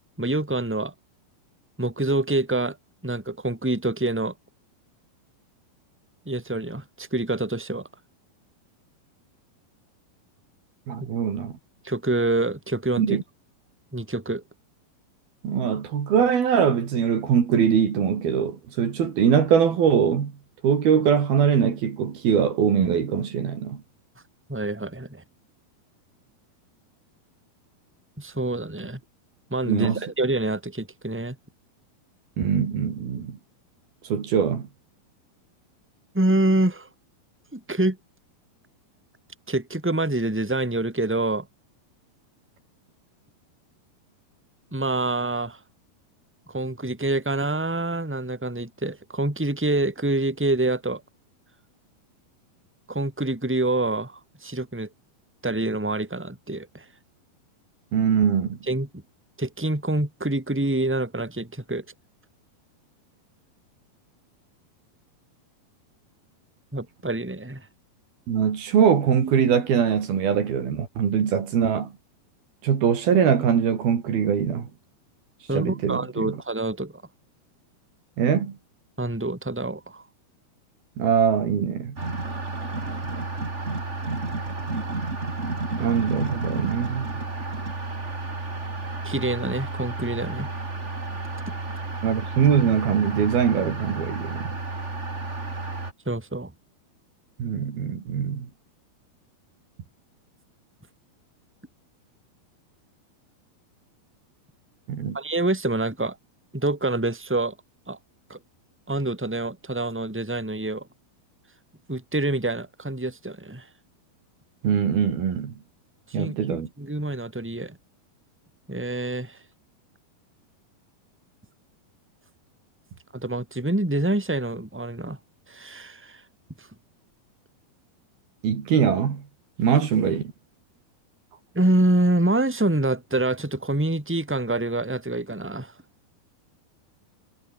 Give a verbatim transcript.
まあ、よくあるのは木造系か、なんかコンクリート系のやつよりは、作り方としては。なるほどな。曲、極論っていうか、にきょく。まあ、都会なら別に俺コンクリでいいと思うけど、それちょっと田舎の方、東京から離れない結構木が多めがいいかもしれないな。はいはいはい。そうだね。まあ、デザインにまあ、そよるよね、あと結局ね。うんうんうん。そっちは。うーん。け、結局マジでデザインによるけど、まあ、コンクリ系かな。なんだかんだ言って。コンクリ系、クリ系で、あと、コンクリグリを白く塗ったりいうのもありかなっていう。うん。鉄鉄筋コンクリグリなのかな、結局。やっぱりね。まあ、超コンクリだけなやつも嫌だけどね、もう本当に雑な、ちょっとおしゃれな感じのコンクリがいいな。それこそ洒落てる安藤っていうか。忠雄とか。え安藤忠雄。ああ、いいね。なんだろうね。綺麗なね、コンクリだよね。なんかスムーズな感じ、デザインがある感じがいいよね。そうそうんうんうん。うカんニエ・ウェストもなんか、どっかの別荘、あ、か安藤忠雄、忠雄のデザインの家を売ってるみたいな感じやってたよね。うんうんうん。やってた。新新宮前のアトリエ。えー、あとまあ自分でデザインしたいのあるな。一軒家マンションがいい。うーん、マンションだったらちょっとコミュニティ感があるがやつがいいかな。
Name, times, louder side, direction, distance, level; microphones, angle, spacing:
voice 1, 0.2-0.9 1.8-2.8 3.0-4.3 6.3-7.9 11.8-13.2 13.9-14.4 24.5-25.2 28.2-29.0 29.5-31.4 36.1-36.9 37.5-38.0 39.5-41.5 44.7-45.6 46.5-51.0 52.9-54.9 55.4-56.8 58.7-58.9 59.4-61.8 66.7-67.7 75.5-76.9 79.0-80.0 89.0-90.5 96.1-96.5 105.1-106.2 106.5-107.5 107.9-108.0 108.3-108.4 108.9-110.9 111.9-113.7 116.1-117.8 118.7-119.4 123.1-125.2 125.5-126.2 126.6-126.7 131.5-135.7, right 2 dB, 5° right, 3.8 m, -26 dB
voice 2, 10.9-11.5 13.0-13.2 15.4-20.3 20.6-23.8 29.7-30.0 32.4-33.4 34.0-34.7 57.9-58.6 68.3-71.9 72.6-74.7 75.5-76.4 78.2-78.6 81.0-82.0 85.8-87.1 92.0-94.6 97.4-98.5 104.9-105.2 114.6-115.5 116.1-116.7 128.4-129.2 129.6-130.3, right 7 dB, 75° right, 5.0 m, -22 dB
sound 1, 82.0-95.9, right 3 dB, 20° right, 3.2 m, -31 dB
omnidirectional pair, 4.4 m